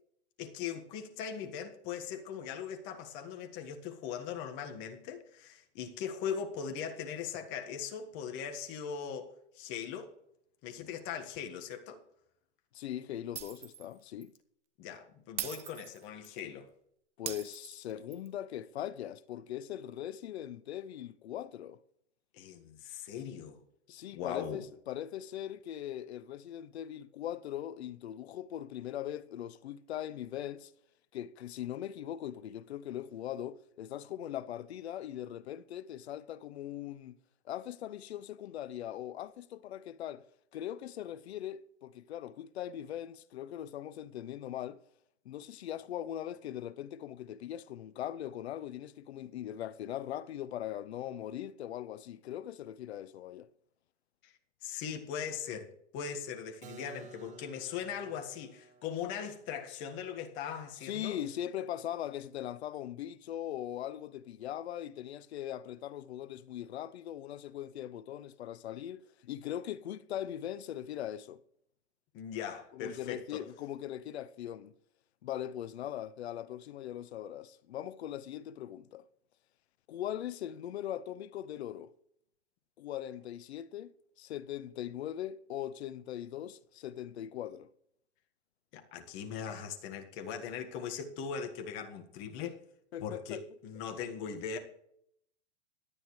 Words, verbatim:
Es que un Quick Time Event puede ser como que algo que está pasando mientras yo estoy jugando normalmente. ¿Y qué juego podría tener esa ca- eso? Podría haber sido Halo. Me dijiste que estaba el Halo, ¿cierto? Sí, Halo dos está, sí. Ya, voy con ese, con el Halo. Pues segunda que fallas, porque es el Resident Evil cuatro. ¿En serio? Sí, parece, Wow. parece ser que el Resident Evil cuatro introdujo por primera vez los Quick Time Events, que, que si no me equivoco, y porque yo creo que lo he jugado, estás como en la partida y de repente te salta como un... Haz esta misión secundaria o haz esto para qué tal. Creo que se refiere, porque claro, Quick Time Events, creo que lo estamos entendiendo mal. No sé si has jugado alguna vez que de repente como que te pillas con un cable o con algo y tienes que como in- y reaccionar rápido para no morirte o algo así. Creo que se refiere a eso, vaya. Sí, puede ser, puede ser, definitivamente, porque me suena algo así, como una distracción de lo que estabas Sí, haciendo. siempre pasaba que se te lanzaba un bicho o algo te pillaba y tenías que apretar los botones muy rápido, una secuencia de botones para salir. Y creo que Quick Time Event se refiere a eso, Ya, como que perfecto. requiere, como que requiere acción. Vale, pues nada, a la próxima ya lo sabrás. Vamos con la siguiente pregunta. ¿Cuál es el número atómico del oro? ¿cuarenta y siete, setenta y nueve, ochenta y dos, setenta y cuatro? Ya, aquí me vas a tener que, voy a tener, como dices tú, de que pegarme un triple, porque no tengo idea.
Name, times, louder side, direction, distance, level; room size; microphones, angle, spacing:
voice 1, 0.4-10.1 10.6-12.0 14.8-16.7 22.3-23.6 24.1-24.6 54.2-54.3 54.6-61.2 72.1-73.5 88.7-92.6 93.0-94.6, left 7 dB, 35° left, 1.6 m, -40 dB
voice 2, 12.7-14.3 17.2-21.8 23.9-30.7 31.1-37.2 37.4-40.3 40.5-44.8 45.3-53.5 60.8-71.4 72.7-74.7 75.2-79.0 79.9-81.9 82.8-87.7 92.9-93.4, left 11 dB, 65° left, 0.7 m, -40 dB
Shatter, 13.4-13.9 14.2-14.4 15.4-16.4 17.3-18.3, right 10 dB, 70° right, 1.7 m, -41 dB
Keyboard (musical), 56.6-62.2, right 4 dB, 20° right, 1.2 m, -56 dB
17.0 x 11.0 x 3.2 m
hypercardioid pair, 135°, 36 cm